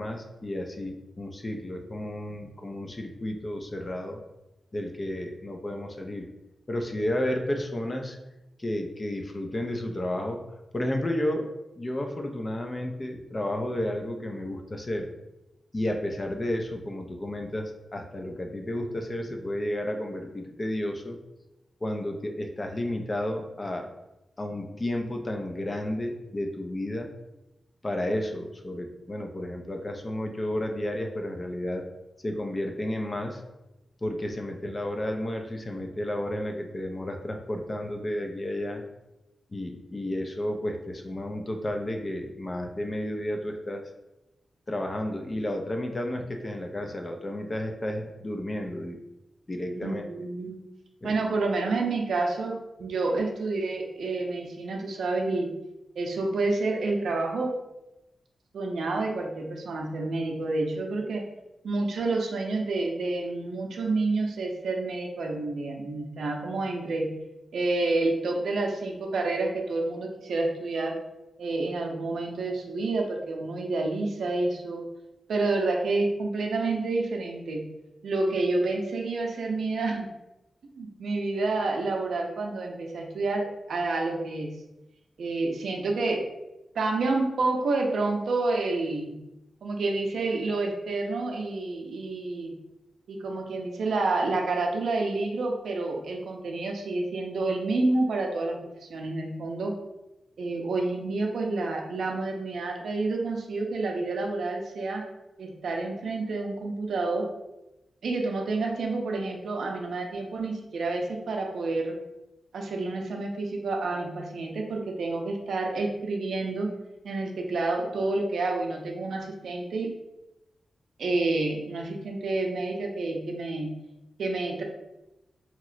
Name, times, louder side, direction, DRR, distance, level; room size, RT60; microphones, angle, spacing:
voice 1, 0.0-4.2 4.7-6.3 6.7-8.2 8.6-10.4 10.7-11.5 11.8-15.1 15.7-21.2 21.8-23.9 24.4-27.1 27.8-31.9 32.2-33.4 34.0-38.8 39.5-43.9 44.7-49.0 49.5-50.1 51.0-51.2, left 1 dB, 25° left, 3 dB, 0.3 m, -32 dB
voice 2, 49.8-50.6 51.0-55.5 56.0-57.5 58.5-61.2 61.6-67.1 67.5-71.0 71.4-74.9 75.3-77.7 78.0-80.1 80.7-84.5 85.2-86.2 86.7-89.2 89.6-92.6 93.1-99.7 100.4-105.0 105.4-107.3 108.0-111.9 112.5-116.7 117.0-119.9 121.0-123.8 124.2-124.6, right 3 dB, 90° right, 2 dB, 0.5 m, -29 dB
2.9 x 2.8 x 2.5 m, 0.95 s
wide cardioid pair, 155°, 0 cm